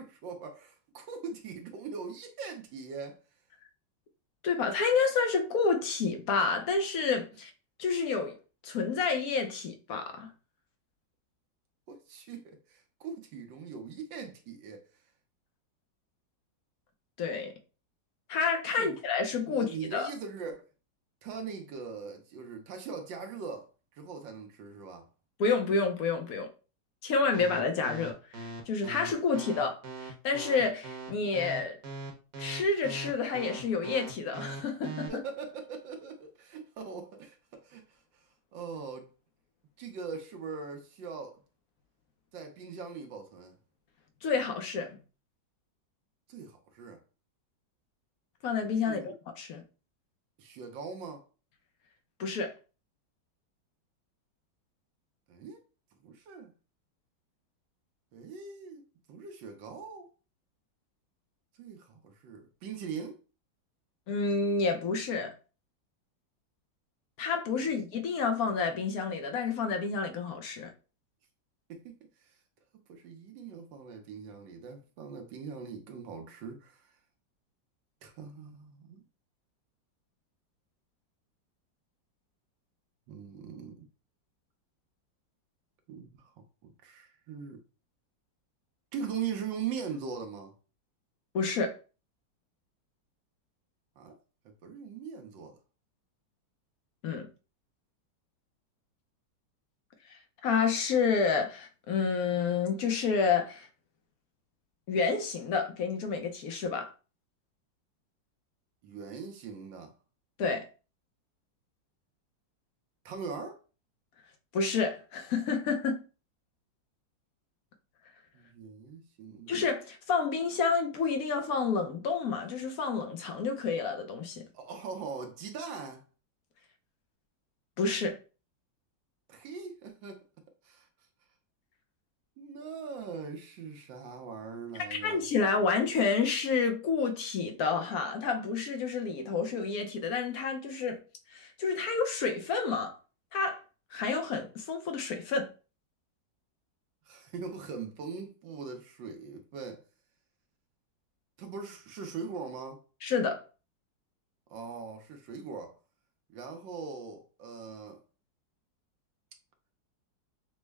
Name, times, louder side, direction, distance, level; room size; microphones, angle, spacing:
voice 1, 0.0-3.2 11.9-14.8 18.7-19.0 19.5-20.6 21.2-25.1 35.1-38.0 38.5-39.1 39.8-41.4 42.3-43.6 46.3-47.0 48.8-49.1 50.4-51.2 55.3-55.6 56.0-56.5 58.1-60.1 61.6-63.2 67.7-67.8 71.7-72.0 72.9-76.9 78.0-79.0 83.1-83.9 85.9-86.3 86.6-87.6 88.9-90.5 94.0-94.1 94.6-95.6 108.8-109.9 113.0-113.6 118.3-119.5 124.5-126.0 129.3-130.2 130.6-130.9 132.4-135.3 147.1-149.8 151.4-152.8 154.5-155.8 156.3-158.0, right 5 dB, 80° right, 1.4 m, -41 dB
voice 2, 4.4-7.5 7.8-8.4 8.6-10.3 17.2-17.5 18.3-20.1 25.4-26.5 27.0-31.8 32.4-35.2 44.2-45.0 48.4-49.6 52.2-52.5 64.1-65.3 67.2-70.7 91.3-91.8 97.0-97.3 100.1-103.7 104.9-106.9 110.4-110.6 114.5-116.0 119.5-124.4 127.8-128.2 134.9-141.0 141.3-143.0 143.3-143.6 143.9-145.5 153.0-153.4, left 5 dB, 65° left, 0.9 m, -29 dB
Dance Bass, 27.3-35.1, right 3 dB, 55° right, 1.3 m, -40 dB
6.1 x 2.1 x 3.4 m
omnidirectional pair, 2.0 m